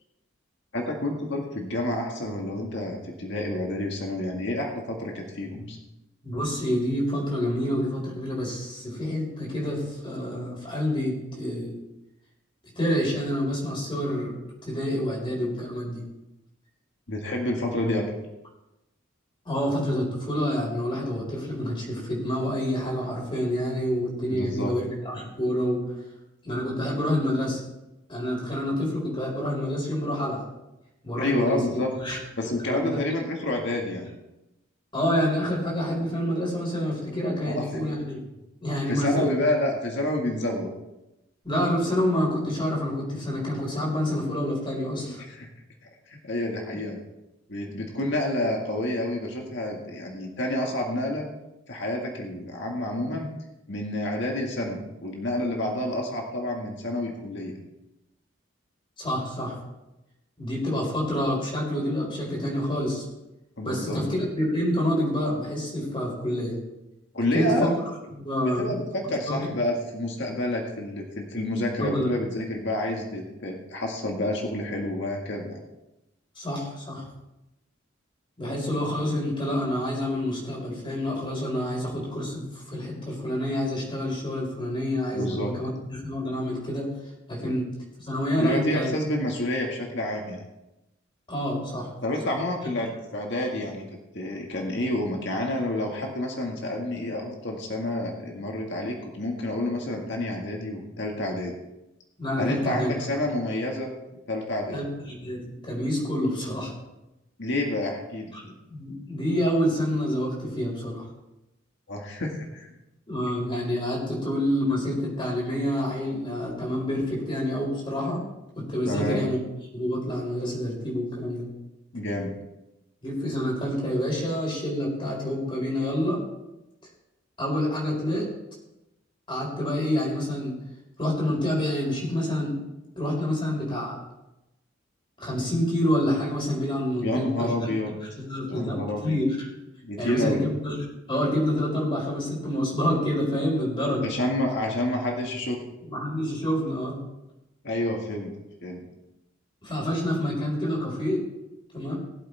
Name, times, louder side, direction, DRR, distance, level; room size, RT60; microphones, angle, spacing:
voice 1, 0.7-5.8 17.1-18.0 24.3-24.7 31.2-31.9 32.4-34.1 37.4-37.7 38.9-40.7 45.2-45.5 45.8-47.0 47.5-51.3 51.7-53.3 53.7-57.6 63.6-64.0 67.1-67.7 68.4-75.6 85.1-85.5 87.4-87.6 88.4-90.4 92.0-101.5 102.4-103.9 104.3-104.8 107.4-108.5 111.9-112.7 118.9-119.2 121.9-122.3 137.0-138.0 138.5-139.2 139.8-140.4 144.0-145.6 147.6-148.4 148.6-148.8, left 1 dB, 60° left, 1 dB, 1.9 m, -29 dB
voice 2, 6.2-11.8 12.8-14.3 14.6-16.0 19.4-25.8 26.4-27.6 28.1-30.4 31.0-32.2 32.7-33.0 34.9-38.2 38.6-39.4 41.4-45.2 59.0-59.6 60.4-63.0 63.6-66.6 67.3-67.7 68.1-68.7 69.3-69.4 71.8-72.1 76.3-77.1 78.4-86.9 87.3-87.7 88.0-88.9 91.3-91.9 92.2-92.3 102.2-102.9 104.7-106.7 108.3-108.4 108.7-111.1 113.1-118.2 118.5-119.4 119.7-121.5 123.0-126.2 127.4-128.3 129.3-130.5 131.0-132.5 133.0-134.0 135.2-137.7 138.1-139.5 140.0-140.7 141.1-144.1 145.8-147.0 149.6-151.2 151.7-151.9, equal, 25° left, -2 dB, 4.7 m, -27 dB
20.0 x 8.1 x 3.5 m, 0.94 s
head